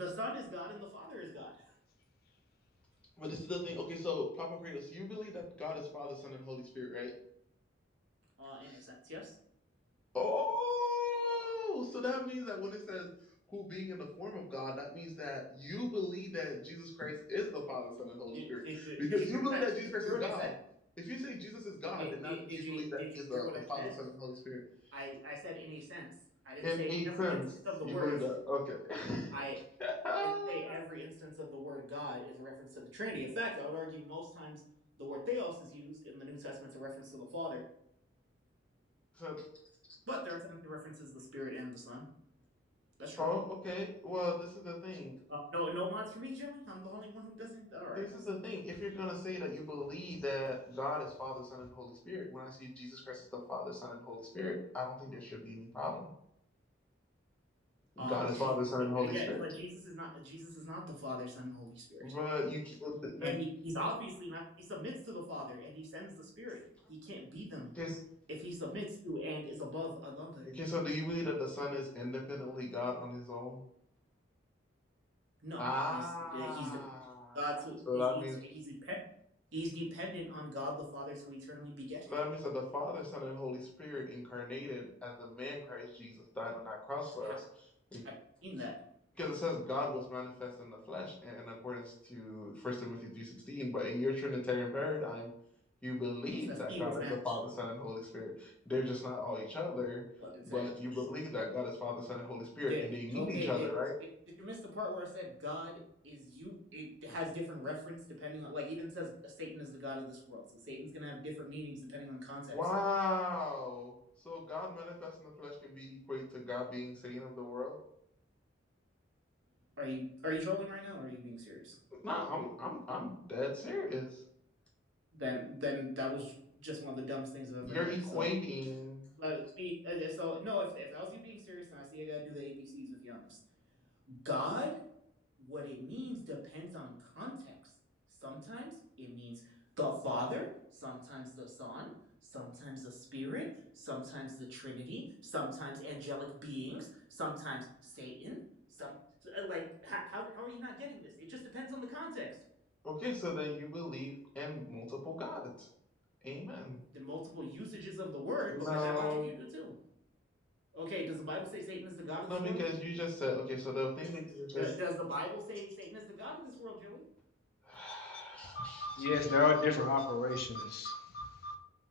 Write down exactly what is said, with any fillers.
The Son is God and the Father is God. But this is the thing. Okay, so Papa Kratos, you believe that God is Father, Son, and Holy Spirit, right? Uh, in a sense, yes. Oh, so that means that when it says who being in the form of God, that means that you believe that Jesus Christ is the Father, Son, and Holy Spirit. It, it, because you believe that Jesus Christ is God. If you say Jesus is God, it, then that means you believe that He is the, the Father, Son, and Holy Spirit. I, I said in a sense. I didn't in say every sense. instance of the you word. Okay. I didn't say every instance of the word God is a reference to the Trinity. In fact, I would argue most times the word theos is used in the New Testament as a reference to the Father. So, but there are some references to the Spirit and the Son. That's true. Oh, okay. Well, this is the thing. Uh, no, no mods for me, Jimmy. I'm the only one who doesn't. All right. This is the thing. If you're gonna say that you believe that God is Father, Son, and Holy Spirit, when I see Jesus Christ as the Father, Son, and Holy Spirit, I don't think there should be any problem. Um, God is Father, Son, and Holy again, Spirit. But Jesus is not. Jesus is not the Father, Son, and Holy Spirit. But you. And he, he's obviously not. He submits to the Father, and he sends the Spirit. He can't be them if he submits to and is above another. Okay, so do you believe that the Son is independently God on his own? No, ah. he's, he's God. So, so that he's, means he's, depend, he's dependent on God the Father to eternally beget. So that means that the Father, Son, and Holy Spirit incarnated as the man Christ Jesus died on that cross for us. I've seen that. Because it says God was manifest in the flesh, and in accordance to First Timothy three sixteen. But in your Trinitarian paradigm, you believe that God is the Father, Son, and Holy Spirit. They're just not all each other, but you believe that God is Father, Son, and Holy Spirit, yeah, and they need okay, each other, right? Did you miss the part where I said God is you? It has different reference depending on, like, even says Satan is the God of this world. So Satan's going to have different meanings depending on context. Wow. So God manifest in the flesh can be equated to God being Satan of the world? Are you are you trolling right now, or are you being serious? No, I'm I'm I'm dead serious. Then then that was just one of the dumbest things I've ever You're heard. equating. So, so no, if, if I was you being serious, then I see I gotta do the A B Cs with you honest. God, what it means depends on context. Sometimes it means the Father, sometimes the Son, sometimes the Spirit, sometimes the Trinity, sometimes angelic beings, sometimes Satan. Some like how how are you not getting this? It just depends on the context. Okay, so then you believe in multiple gods. Amen. The multiple usages of the word, but no. That's what you do too. Okay, does the Bible say Satan is the God of this no, world? No, because you just said okay. So the thing is, does, does the Bible say Satan is the God of this world, Joey? Yes, there are different operations.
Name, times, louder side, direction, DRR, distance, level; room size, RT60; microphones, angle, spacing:
voice 1, 0.0-1.5 8.4-9.3 18.3-19.2 19.5-19.6 20.0-20.5 22.0-23.9 24.9-26.1 26.4-27.4 27.6-28.1 29.3-29.6 30.2-34.6 35.0-37.6 40.1-42.0 43.0-43.3 45.3-48.2 58.0-58.5 59.0-62.1 63.2-63.3 63.6-66.6 66.9-67.7 68.3-70.5 75.4-76.0 76.3-76.8 77.3-78.2 78.5-79.0 79.5-82.1 87.2-87.4 88.4-88.7 96.3-97.1 100.2-100.6 102.7-102.8 103.1-103.7 104.4-112.6 119.8-121.8 125.2-128.3 129.2-133.4 134.1-134.7 135.4-137.5 138.2-138.7 139.0-140.5 140.7-141.9 142.3-143.5 143.7-148.4 148.8-148.9 149.2-152.3 156.9-159.7 160.7-162.6 164.6-167.0, left 1 dB, 70° right, -1 dB, 0.9 m, -41 dB
voice 2, 3.2-7.1 8.6-8.8 10.1-13.1 13.5-20.5 21.0-24.6 26.6-27.4 27.8-29.4 29.8-30.8 39.2-39.5 43.2-45.1 48.0-56.1 58.0-59.4 62.0-63.4 67.7-68.0 70.4-73.6 75.6-77.4 77.9-78.4 82.1-87.4 87.9-88.0 89.2-95.3 95.8-100.0 100.4-103.9 112.5-113.9 114.2-117.8 121.9-124.2 127.6-129.1 152.8-155.7 156.2-156.8 158.5-159.3 162.3-164.7 167.6-169.3 170.6-170.7, left 2 dB, 5° left, -3 dB, 0.6 m, -38 dB
voice 3, 168.6-171.5, left 4 dB, 55° left, 6 dB, 0.4 m, -32 dB
2.8 x 2.2 x 2.8 m, 0.70 s
head